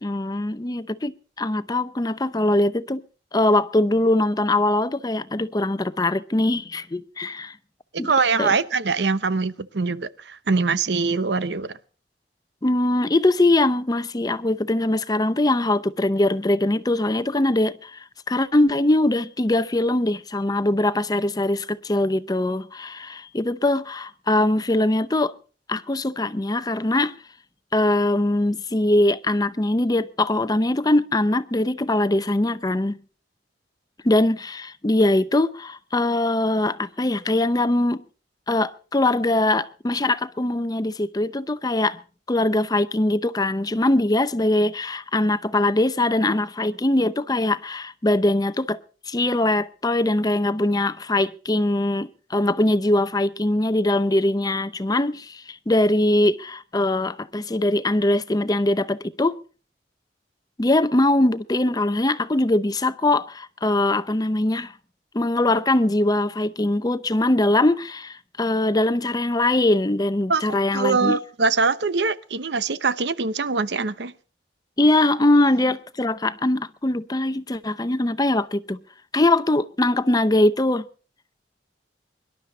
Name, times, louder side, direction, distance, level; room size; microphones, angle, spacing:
voice 1, 0.0-3.0 3.3-7.6 8.0-8.1 8.4-8.6 12.6-25.3 25.7-27.1 27.7-33.0 34.0-38.0 38.5-42.0 42.3-48.8 49.1-59.4 60.6-64.7 65.1-71.2 74.8-78.8 79.1-80.8, left 1 dB, 20° left, 0.6 m, -22 dB
voice 2, 7.9-11.7 70.3-74.1, right 4 dB, 70° right, 0.8 m, -23 dB
24.5 x 12.0 x 4.0 m
head